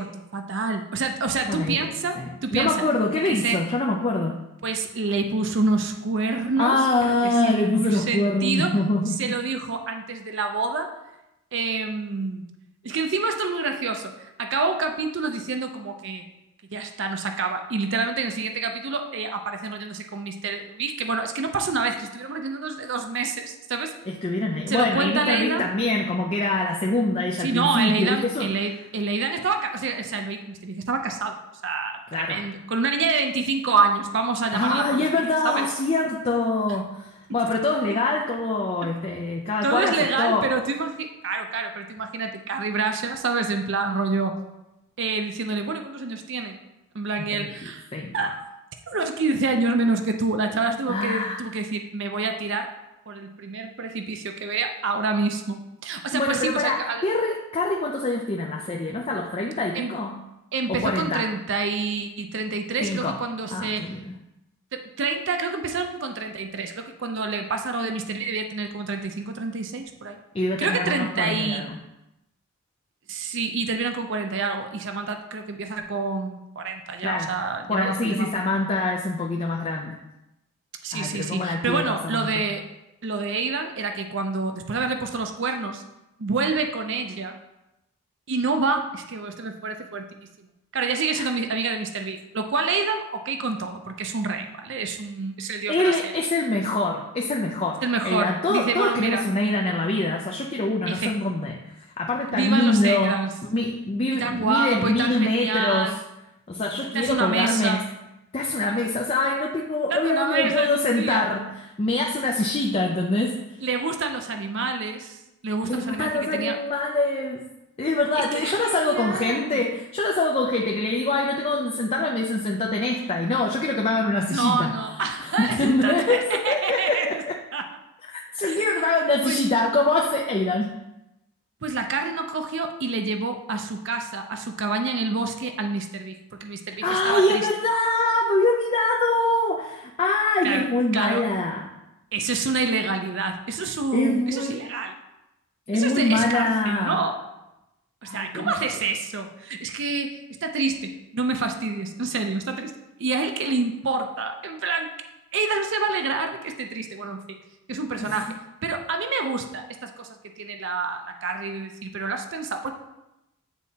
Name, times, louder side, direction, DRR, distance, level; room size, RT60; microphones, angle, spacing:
voice 1, 0.0-2.7 3.3-3.6 4.6-8.7 9.1-10.9 11.5-12.4 12.8-16.3 16.7-23.9 24.7-25.7 27.4-35.0 35.4-35.7 38.8-38.9 39.6-44.4 45.0-46.6 46.9-47.9 48.1-48.4 48.9-52.7 53.1-57.0 59.7-59.9 60.5-63.9 64.7-70.2 70.6-71.7 73.1-78.6 80.8-82.7 83.0-85.8 86.2-87.4 88.3-90.1 90.7-96.1 97.8-99.3 100.9-101.1 102.3-103.3 104.1-105.9 106.9-107.8 109.9-111.2 113.6-115.2 115.4-116.6 118.1-119.6 124.3-127.2 127.5-127.7 128.5-128.6 129.2-129.4 131.6-136.1 136.4-137.5 140.4-140.7 140.9-141.3 142.1-144.9 145.7-147.2 148.0-154.9 155.3-157.4 157.7-158.3 158.6-162.7, right 4 dB, 55° right, 6 dB, 0.5 m, -27 dB
voice 2, 1.5-1.8 2.2-4.4 6.6-9.4 24.1-28.5 32.1-32.4 34.5-40.5 47.2-47.5 47.9-48.3 50.9-51.4 56.1-60.2 60.7-61.3 62.8-63.2 63.5-64.2 70.3-71.8 77.0-77.3 77.7-80.0 80.9-82.4 91.1-91.3 95.4-103.2 103.5-106.0 106.5-107.8 108.3-111.5 111.8-113.4 115.6-117.5 117.8-124.7 125.2-127.4 128.1-130.8 136.7-141.7 143.9-144.6 145.7-147.0 148.1-148.5 158.0-158.2, left 2 dB, 25° left, 1 dB, 0.4 m, -24 dB
9.2 x 4.1 x 2.8 m, 0.91 s
head